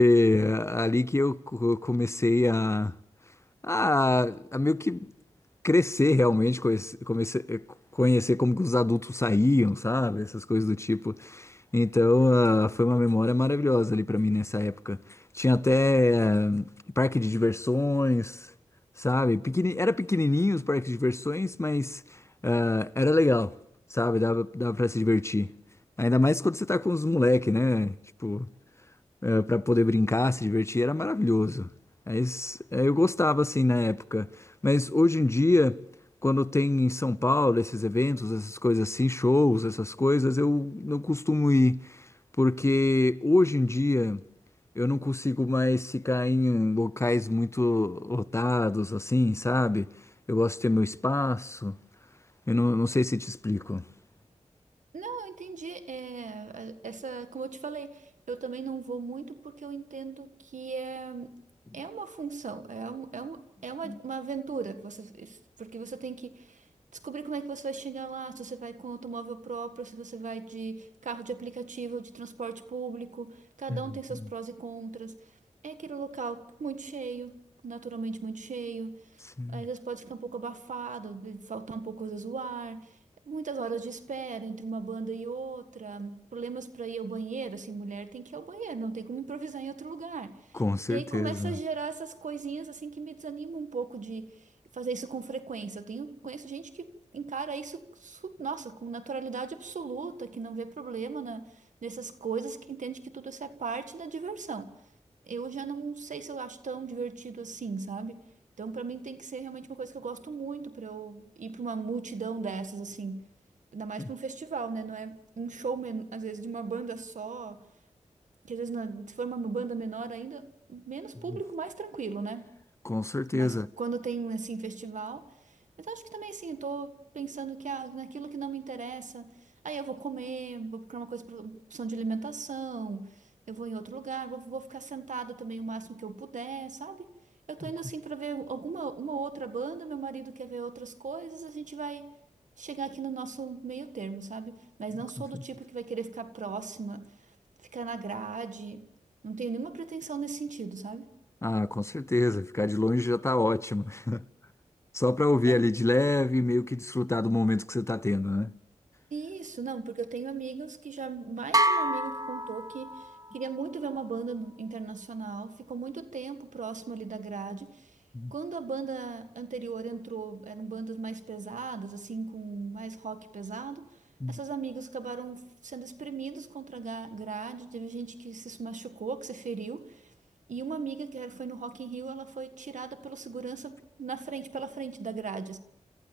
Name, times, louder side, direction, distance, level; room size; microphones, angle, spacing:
voice 1, 0.0-2.9 3.6-5.1 5.6-7.6 7.9-16.7 17.0-18.5 19.0-23.5 23.9-25.5 26.0-28.5 29.2-31.7 32.1-35.8 36.2-42.1 42.4-44.2 44.8-49.9 50.3-51.8 52.5-53.9 63.8-64.0 73.7-73.8 79.4-79.6 90.5-91.5 122.8-123.7 151.4-154.2 154.9-158.5 168.1-168.3 174.2-174.4, left 2 dB, 20° left, 0.7 m, -25 dB
voice 2, 54.9-61.4 61.7-66.7 66.9-75.2 75.6-79.0 79.5-82.9 83.3-90.5 90.9-104.7 105.3-108.2 108.6-113.3 113.7-117.6 118.4-122.5 123.3-125.3 125.8-129.4 129.6-137.1 137.5-142.1 142.6-147.0 147.7-148.8 149.2-151.1 155.5-155.6 159.1-167.9 168.3-173.9 174.3-180.1 180.5-185.6, right 5 dB, 85° right, 1.6 m, -37 dB
sound 1, 161.5-163.3, right 1 dB, 30° right, 1.1 m, -27 dB
27.5 x 15.0 x 7.0 m
cardioid pair, 55°, 12 cm